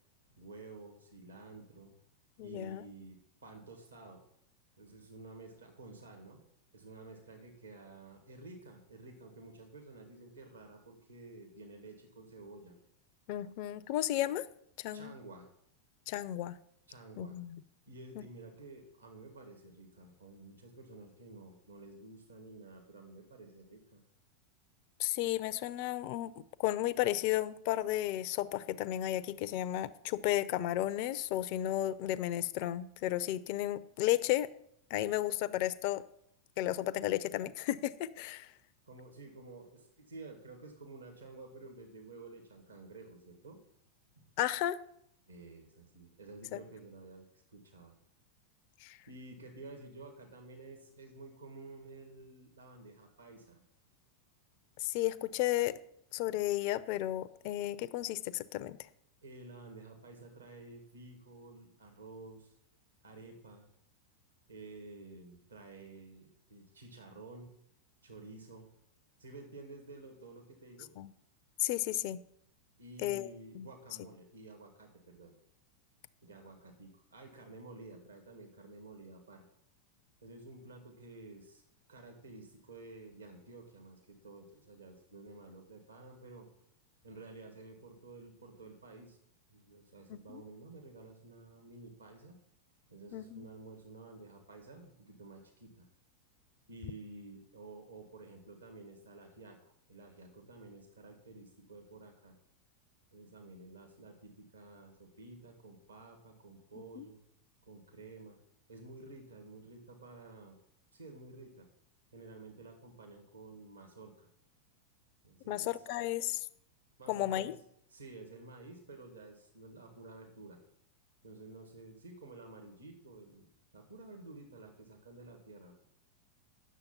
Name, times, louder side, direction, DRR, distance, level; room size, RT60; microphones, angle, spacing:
voice 1, 0.3-2.0 2.4-4.3 4.8-6.4 6.7-12.8 14.9-15.5 16.9-17.4 17.9-24.0 38.9-43.6 44.1-44.2 45.3-48.0 49.1-53.6 59.2-62.5 63.0-63.7 64.5-67.5 68.0-68.7 69.2-70.9 72.8-75.3 76.2-79.4 80.2-81.6 81.9-86.5 87.0-89.2 89.5-92.4 92.9-95.9 96.7-99.6 99.9-102.4 103.1-107.2 107.6-108.4 108.7-110.6 110.9-111.7 112.1-114.3 115.2-115.8 117.0-117.6 117.9-120.6 121.2-125.8, right 2 dB, 75° right, 4 dB, 1.6 m, -52 dB
voice 2, 2.4-2.8 13.3-14.4 14.8-15.1 16.1-16.5 17.2-17.6 25.0-26.3 26.6-34.5 34.9-36.0 36.6-38.5 44.4-44.8 46.5-46.6 48.8-49.0 54.8-55.7 56.1-58.8 71.0-71.1 71.6-72.2 73.0-73.7 90.1-90.4 93.1-93.5 107.0-107.1 115.5-116.5 117.1-117.6, left 14 dB, 45° left, 16 dB, 0.4 m, -33 dB
9.1 x 6.8 x 5.7 m, 0.71 s
figure-of-eight pair, 90°, 0 cm